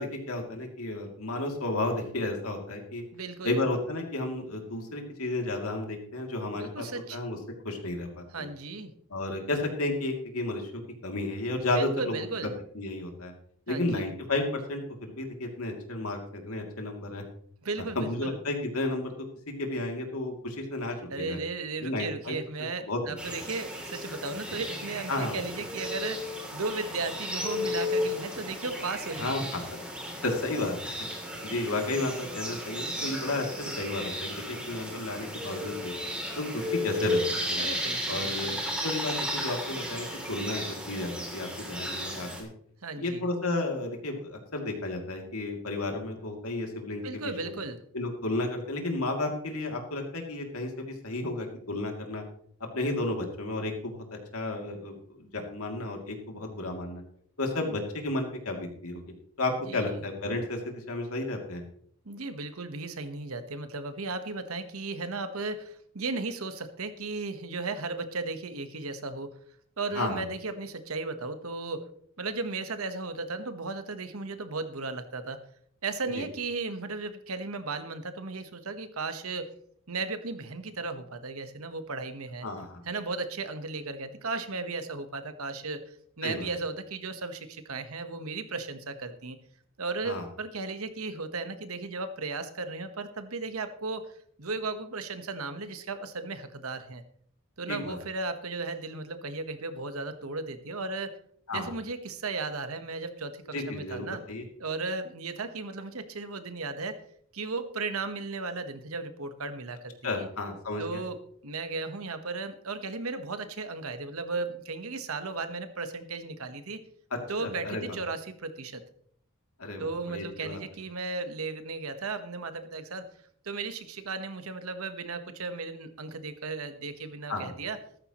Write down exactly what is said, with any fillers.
देखिए, क्या होता है ना कि अ, मानव स्वभाव देखिए ऐसा होता है कि कई बिल्कुल, बार होता है ना कि हम अ, दूसरे की चीज़ें ज़्यादा हम देखते हैं, जो हमारे बिल्कुल पास होता सच। है, हम उससे खुश नहीं रह पाते हाँ हैं। जी, और कह सकते हैं कि एक देखिए मनुष्यों की कमी है ये और ज़्यादातर बिल्कुल, लोगों के बिल्कुल। साथ देखिए यही होता है। हाँ लेकिन जी, नाइंटी फ़ाइव परसेंट तो फिर भी देखिए इतने अच्छे मार्क्स हैं, इतने अच्छे नंबर हैं। बिल्कुल, मुझे बिल्कुल। लगता है कि इतने नंबर तो किसी के भी आएँगे तो वो खुशी से नाच अरे उठेगा। रे रे! तो रुकिए, रुकिए, नाइंटी फ़ाइव परसेंट मैं बहुत आपको देखिए सच बताऊँ ना तो इसमें आप ये हाँ, कह लीजिए कि अगर दो विद्यार्थी जो हो मिला कर के जाएँ तो देखिए वो पास हो हाँ, जाएँगे। हाँ। सही बात है। जी, वाक़ई में आपका कहना सही है। तो ये बड़ा अच्छा भी कई बार होता है कि देखिए कोई नंबर लाने के बावजूद भी लोग दुखी कैसे रह सकते हैं। और सबसे बड़ी बात देखिए जो आपने बताया कि तुलना जो की जा रही थी आपके भाई के साथ में, हाँ ये जी, थोड़ा-सा देखिए अक्सर देखा जाता है कि परिवारों में तो होता ही है सिबलिंग के बिल्कुल, बीच में, बिल्कुल। कि लोग तुलना करते हैं। लेकिन माँ-बाप के लिए आपको लगता है कि ये कहीं से भी सही होगा कि तुलना करना अपने ही दोनों बच्चों में और एक को बहुत अच्छा अ अ, जा मानना और एक को बहुत बुरा मानना? तो ऐसा बच्चे के मन पे क्या बीतती होगी? तो आपको क्या लगता है जी। पेरेंट्स ऐसी दिशा में सही रहते हैं? जी, बिल्कुल भी सही नहीं जाते मतलब अभी आप ही बताएँ कि है ना आप ये नहीं सोच सकते कि जो है हर बच्चा देखिए एक ही जैसा हो। और हाँ, मैं देखिए अपनी सच्चाई बताऊँ तो मतलब जब मेरे साथ ऐसा होता था ना तो बहुत ज़्यादा देखिए मुझे तो बहुत बुरा लगता था। ऐसा नहीं है जी। कि मतलब जब कह लीजिए मैं बाल-मन था तो मैं यही सोचता कि काश मैं भी अपनी बहन की तरह हो पाता जैसे ना वो पढ़ाई में है, हाँ, हाँ, हाँ। है ना? बहुत अच्छे अंक लेकर के आती, काश मैं भी ऐसा हो पाता, काश सही मैं भी बात ऐसा है। होता कि जो सब शिक्षिकाएँ हैं वो मेरी प्रशंसा करती। और हाँ, पर कह लीजिए कि होता है ना कि देखिए जब आप प्रयास कर रहे हो पर तब भी देखिए आपको वो एक आपको प्रशंसा ना मिले जिसके आप असल में हकदार हैं। तो ना ठीक वो बात फिर है। आपका जो है दिल मतलब कहीं न कहीं पे बहुत ज़्यादा तोड़ देती है। और जैसे हाँ, मुझे एक किस्सा याद आ रहा है, मैं जब चौथी जी, कक्षा जी, में था ज़रूर ना बताइए। और ये था कि मतलब मुझे अच्छे से वो दिन याद है कि वो परिणाम मिलने वाला दिन था जब रिपोर्ट कार्ड मिला करती अच्छा, थी। हाँ, समझ गया। तो मैं गया हूँ यहाँ पर और कह लीजिए मेरे बहुत अच्छे अंक आए थे मतलब कहेंगे कि सालों बाद मैंने परसेंटेज निकाली थी, तो अच्छा, बैठी अरे थी वाह! चौरासी प्रतिशत। अरे तो वाह! मतलब बढ़िया कह लीजिए बात है। कि मैं लेने गया था अपने माता-पिता के साथ, तो मेरी शिक्षिका ने मुझे मतलब बिना कुछ मेरे अंक देकर देखे बिना कह हाँ, दिया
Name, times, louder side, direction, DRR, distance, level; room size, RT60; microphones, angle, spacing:
voice 1, 0.0-3.0 3.4-7.4 7.6-8.5 9.1-12.3 12.7-13.3 13.7-17.2 17.9-19.1 19.5-21.4 21.8-23.0 25.1-25.6 29.2-29.6 30.2-30.7 31.4-35.9 36.3-37.2 37.5-37.6 38.1-42.5 43.0-47.5 47.9-52.2 52.7-54.0 54.3-57.0 57.4-59.0 59.4-61.6 69.9-70.2 76.1-76.2 82.4-82.8 86.2-86.5 90.0-90.2 97.7-98.0 101.5-101.7 103.5-104.4 110.0-111.0 117.4-117.9 119.6-120.6 127.3-127.5, left 2 dB, 85° left, 2 dB, 2.8 m, -32 dB
voice 2, 3.1-3.5 6.5-7.2 8.3-8.9 11.7-12.5 13.7-14.1 17.6-18.4 21.1-29.5 37.6-38.6 42.8-43.3 47.0-47.8 59.7-60.0 62.0-69.4 69.8-71.9 72.2-75.4 75.8-79.5 79.9-82.5 82.9-89.4 89.8-97.0 97.6-101.1 101.5-104.2 104.6-107.0 107.3-110.3 110.8-116.8 117.3-118.8 119.8-123.1 123.4-127.8, right 3 dB, 85° right, 9 dB, 1.3 m, -35 dB
sound 1, 23.2-42.4, left 1 dB, 5° right, 3.1 m, -34 dB
14.0 x 13.5 x 3.1 m, 0.62 s
head